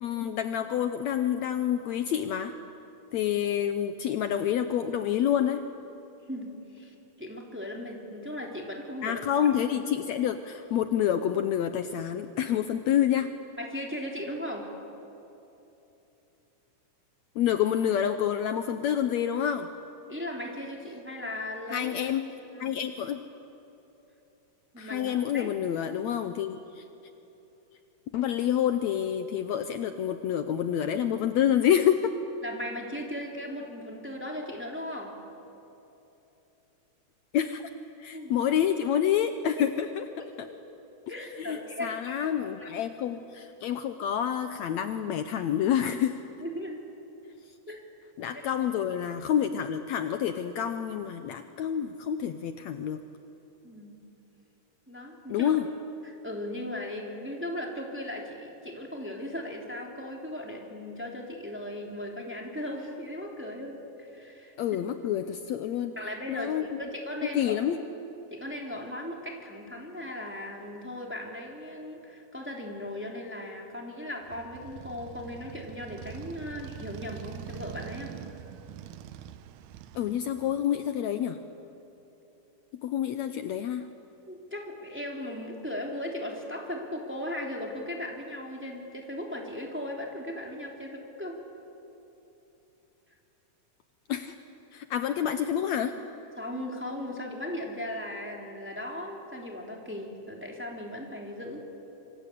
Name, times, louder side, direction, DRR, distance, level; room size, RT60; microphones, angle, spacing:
voice 1, 0.0-2.5 3.1-5.6 9.0-13.3 17.4-19.7 21.7-22.2 22.6-23.2 24.8-26.8 28.1-32.2 37.3-37.6 38.0-40.1 40.4-40.5 41.4-46.2 48.2-53.0 55.3-55.7 64.6-65.9 66.3-66.8 67.4-67.8 80.0-81.4 82.8-83.8 94.1-94.3 94.7-96.0, left 9 dB, 70° left, 9 dB, 2.0 m, -28 dB
voice 2, 6.3-9.5 13.6-14.7 20.1-21.9 22.5-22.7 24.7-25.5 32.4-35.1 38.1-38.5 40.1-40.6 41.1-42.7 46.4-46.8 47.7-47.8 48.3-48.4 53.6-54.0 54.9-55.5 56.0-64.5 66.0-67.6 68.3-78.2 84.3-91.4 96.4-101.6, left 1 dB, 5° right, 0 dB, 2.9 m, -37 dB
Motorcycle, 74.2-80.9, right 10 dB, 75° right, 2.0 m, -44 dB
26.5 x 25.5 x 8.5 m, 3.0 s
omnidirectional pair, 3.5 m